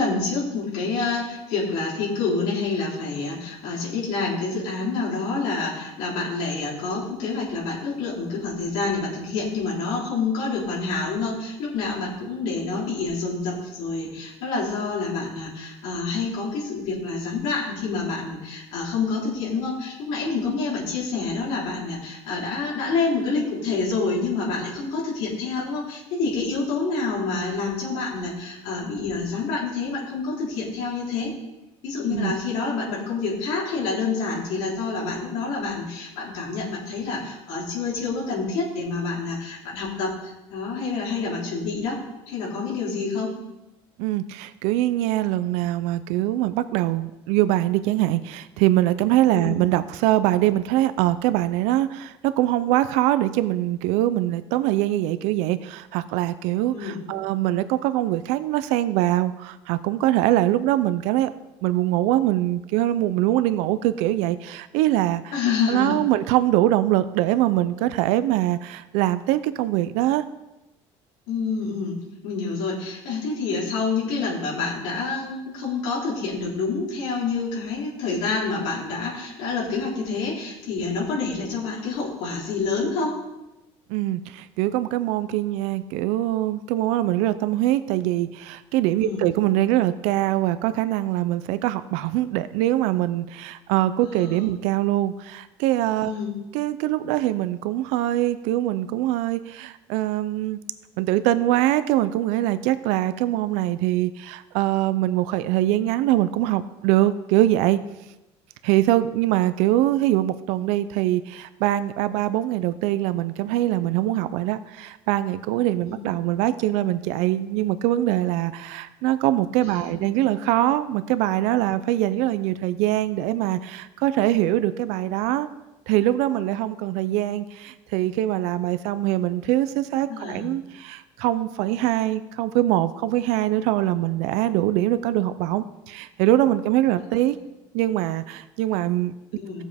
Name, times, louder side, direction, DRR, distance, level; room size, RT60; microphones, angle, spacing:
voice 1, 0.0-31.3 31.8-42.0 42.3-43.3 49.3-49.5 56.7-57.1 65.3-66.0 71.3-71.9 72.2-83.1 89.0-89.2 94.1-94.5 96.0-96.3 115.9-116.0 119.6-120.0 130.1-130.5 137.2-137.3 139.3-139.6, left 4 dB, 70° left, -5 dB, 3.5 m, -27 dB
voice 2, 44.0-61.3 61.6-65.4 65.7-70.2 83.9-96.1 96.5-100.6 101.0-107.8 108.6-125.5 125.9-137.4 137.7-139.1, right 14 dB, 90° right, 13 dB, 0.5 m, -23 dB
15.5 x 7.2 x 3.5 m, 0.99 s
cardioid pair, 180°, 11 cm